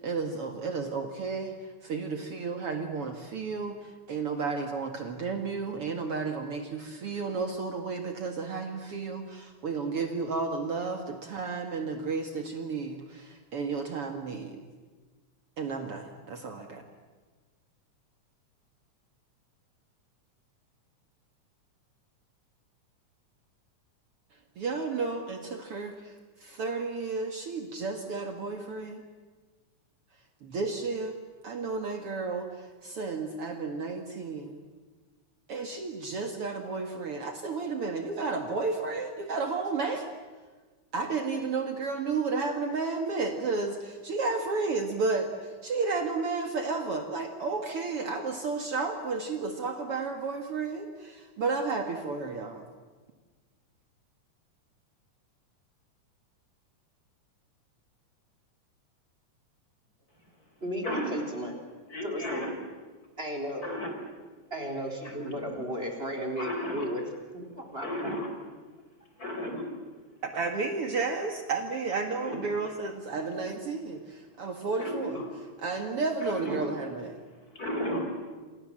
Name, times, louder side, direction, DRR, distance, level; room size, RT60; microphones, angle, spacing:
voice 1, 0.0-14.6 15.6-16.8 24.6-29.0 30.4-31.2 31.4-34.6 35.5-40.1 40.9-52.6 70.2-75.2 75.6-77.2, right 4 dB, 55° right, 5 dB, 2.5 m, -32 dB
voice 2, 60.6-61.5 62.0-62.4 63.2-63.7 64.5-68.2, equal, 20° right, 2 dB, 4.2 m, -35 dB
voice 3, 61.9-62.5 63.6-63.9 65.0-65.3 66.4-66.9 67.8-68.3 69.2-69.7 72.2-72.4 74.8-75.2 76.2-76.7 77.5-78.1, left 1 dB, 30° left, 4 dB, 4.5 m, -34 dB
28.0 x 27.5 x 7.6 m, 1.4 s
omnidirectional pair, 3.3 m